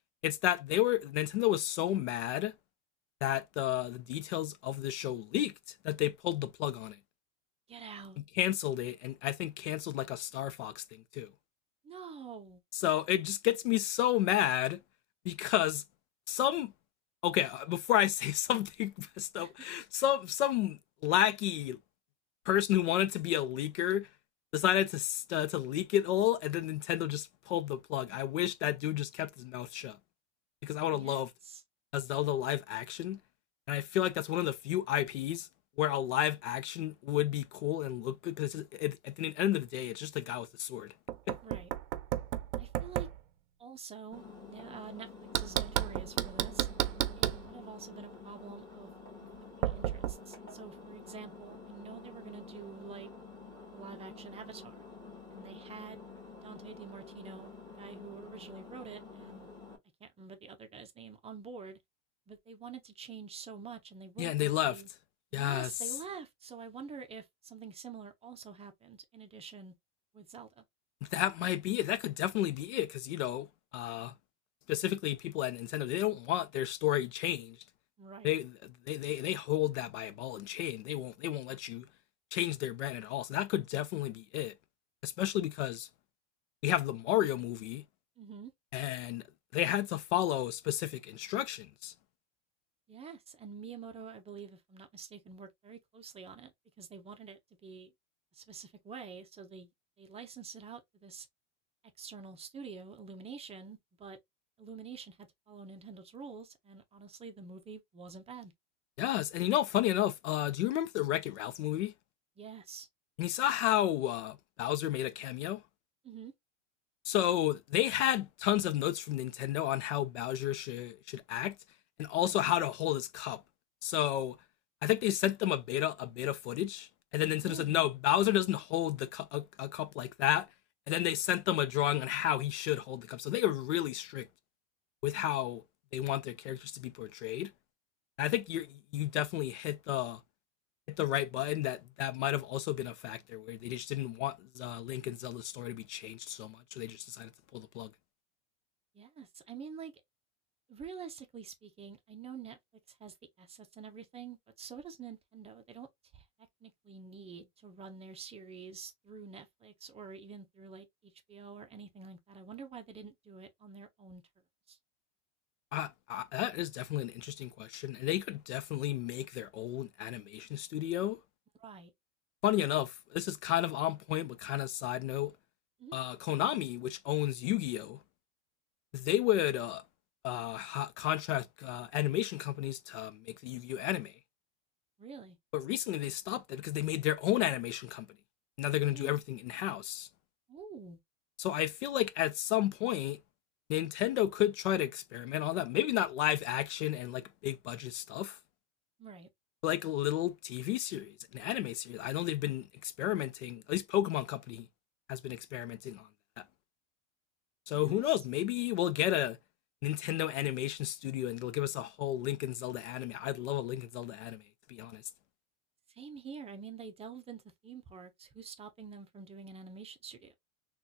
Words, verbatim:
It's that they were Nintendo was so mad that the the details of the show leaked that they pulled the plug on it. Get out. And canceled it, and I think canceled like a Star Fox thing too. No. So it just gets me so mad because some okay before I say something messed up, some some lackey person who wanted to be a leaker decided to uh, to leak it all, and then Nintendo just pulled the plug. I wish that dude just kept his mouth shut, because I would have loved a Zelda live action, and I feel like that's one of the few I Ps where a live action would be cool and look good, because it, at the end of the day, it's just a guy with a sword. Right. I feel like also uh, Netflix is notorious for this. It would have also been a problem of conflicting interests. So, for example, I know they were gonna do like live action Avatar, and they had Dante DiMartino, the guy who originally wrote it, and I can't remember the other guy's name, on board, but they wanted to change so much, and they yeah, and they left. Yes. yes, they left. So I wonder if something similar also happened in addition with Zelda. That might be it. That could definitely be it, because you know, uh, specifically people at Nintendo, they don't want their story changed. Right. They they they they hold that by a ball and chain. They won't they won't let you change their brand at all. So that could definitely be it, especially because we have the Mario movie, mm-hmm. and they had to follow specific instructions. Yes, and Miyamoto, I believe, if I'm not mistaken, worked very closely on it because they wanted it to be a specific way, so they, they licensed it out to this external studio, Illumination, but Illumination had to follow Nintendo's rules, and honestly, the movie wasn't bad. Yes, and you know, funny enough, uh, do you remember the Wreck-It Ralph movie? Yes. And you saw how uh, Bowser made a cameo? Mm-hmm. So they had tons of notes from Nintendo on how Bowser should should act, and also how to hold his cup. So I think they sent them a beta a beta footage, and then Nintendo said, no, Bowser doesn't hold the cu- a, a cup like that. And then they sent them a drawing on how he should hold the cup. So they are really strict with how they want their characters to be portrayed. And I think you you definitely hit the hit the right button. That that might have also been a factor where they just didn't want uh, Link and Zelda's story to be changed so much, so they just decided to pull the plug. Yes, I mean, like, realistically speaking, I know Netflix has the assets and everything, but so does Nintendo. They don't technically need to run their series through Netflix or even through like H B O or anything like that. I wonder why they didn't do it on their own terms. Uh, uh, that is definitely an interesting question, and they could definitely make their own animation studio. Right. Funny enough, this is kind of on point, but kind of side note. Mm-hmm. Uh, Konami, which owns Yu-Gi-Oh, they would uh, uh, contract uh, animation companies to make the Yu-Gi-Oh anime. Really? But recently they stopped that because they made their own animation company. Now they're going to do everything in-house. Ooh. So I feel like at some point, Nintendo could try to experiment on that. Maybe not live action and like big budget stuff. Right. But like a little T V series, an anime series. I know they've been experimenting, at least Pokemon Company has been experimenting on that. So who knows? Maybe we'll get a Nintendo animation studio and they'll give us a whole Link and Zelda anime. I'd love a Link and Zelda anime, to be honest. Same here. I mean, they delved into theme parks. Who's stopping them from doing an animation studio?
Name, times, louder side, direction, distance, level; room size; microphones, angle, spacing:
voice 1, 0.2-2.5 3.2-5.5 5.8-7.0 8.4-11.3 12.8-14.8 15.2-15.8 16.3-16.7 17.2-21.8 22.5-24.1 24.5-30.0 30.6-31.3 31.9-33.2 33.7-35.5 35.8-40.9 41.3-41.4 64.2-64.8 65.3-65.7 71.0-73.5 73.7-74.1 74.7-77.6 78.2-78.5 78.9-81.8 82.3-84.5 85.0-85.9 86.6-87.8 88.7-89.2 89.5-91.9 109.0-111.9 113.2-115.6 117.0-121.6 122.0-123.4 123.8-124.4 124.8-130.5 130.9-134.3 135.0-135.6 135.9-137.5 138.2-140.2 140.9-147.9 165.7-171.2 172.4-175.3 175.9-178.0 178.9-179.8 180.2-184.1 185.5-188.1 188.6-190.1 191.4-193.2 193.7-198.4 199.6-204.7 205.1-206.1 206.4-206.5 207.7-209.4 209.8-214.4 214.7-215.0, left 13 dB, 75° left, 0.6 m, -32 dB
voice 2, 7.7-8.2 11.8-12.6 19.4-19.7 30.9-31.6 41.4-41.7 42.6-43.1 43.6-46.7 47.2-48.9 49.2-49.3 49.6-53.1 53.7-54.8 55.3-56.0 56.3-59.5 60.0-61.8 62.3-64.9 65.3-69.7 70.1-70.6 78.0-78.3 88.2-88.5 92.9-97.9 98.3-99.7 100.0-101.3 102.0-104.2 104.6-108.5 112.4-112.9 116.0-116.3 122.1-122.4 127.4-127.9 148.9-149.9 150.7-152.6 152.9-155.9 156.1-156.3 156.6-164.2 164.7-164.8 171.6-171.9 175.8-176.0 185.0-185.4 188.9-189.2 190.5-191.0 199.0-199.3 207.7-208.2 215.9-220.3, right 6 dB, 15° right, 0.5 m, -47 dB
Knock, 41.1-43.2 45.3-47.5 49.6-50.1, right 13 dB, 85° right, 0.6 m, -32 dB
Engine, 44.1-59.8, left 4 dB, 10° left, 1.6 m, -50 dB
3.8 x 2.3 x 2.6 m
supercardioid pair, 125°, 35 cm